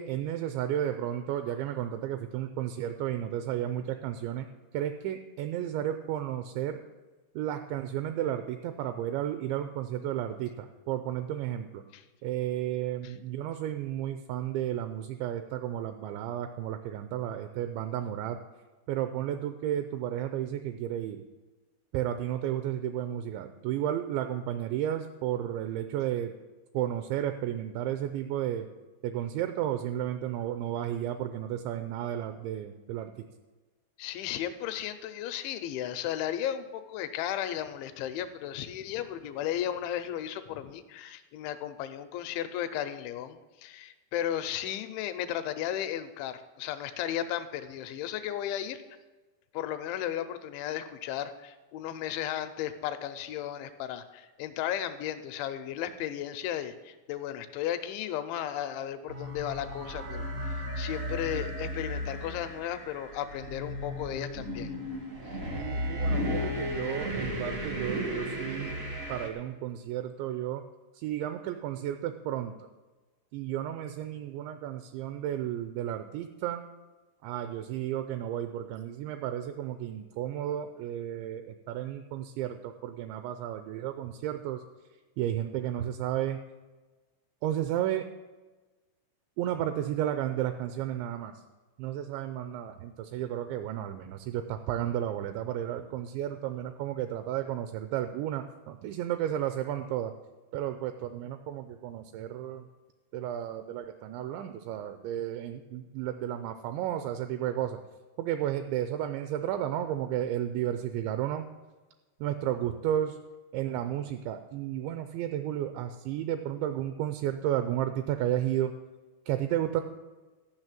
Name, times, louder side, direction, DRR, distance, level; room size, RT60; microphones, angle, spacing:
voice 1, 0.0-4.5 4.7-6.8 7.4-11.8 12.2-18.4 18.9-21.2 21.9-26.3 26.7-28.7 29.0-33.3 65.5-68.8 69.1-70.6 71.0-72.7 73.3-76.6 77.2-84.6 85.2-86.4 87.4-88.1 89.4-91.3 91.8-100.1 100.5-102.7 103.1-107.8 108.2-111.5 112.2-113.2 113.5-118.7 119.3-119.8, right 11 dB, 80° right, 8 dB, 2.8 m, -33 dB
voice 2, 34.0-48.8 49.5-64.7, left 11 dB, 80° left, 9 dB, 3.0 m, -35 dB
sound 1, 59.1-69.3, equal, 65° right, 0.8 m, -34 dB
14.5 x 6.3 x 9.0 m, 1.2 s
omnidirectional pair, 5.5 m